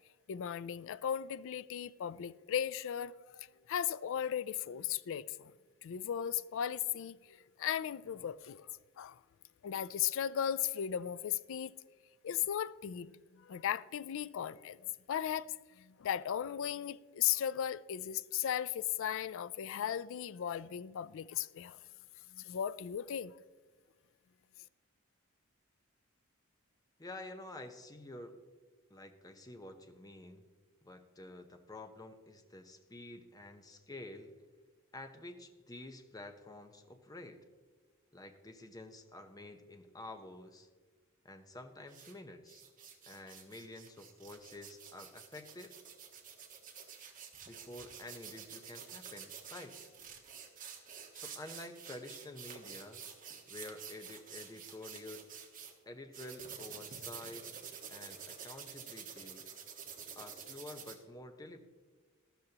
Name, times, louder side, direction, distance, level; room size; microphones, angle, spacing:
voice 1, 0.3-5.5 5.8-8.7 9.0-9.2 9.6-11.7 12.2-21.8 22.3-23.4, left 9 dB, 65° left, 0.4 m, -36 dB
voice 2, 27.0-28.4 28.9-30.4 30.8-34.4 34.9-37.5 38.1-40.7 41.2-42.6 43.1-45.8 47.5-49.8 51.1-53.0 53.5-55.2 55.9-57.5 57.9-59.5 60.1-61.6, left 2 dB, 20° left, 0.8 m, -49 dB
sound 1, 41.9-42.1 42.5-55.7 56.1-60.9, right 7 dB, 40° right, 1.4 m, -49 dB
13.5 x 12.5 x 2.9 m
head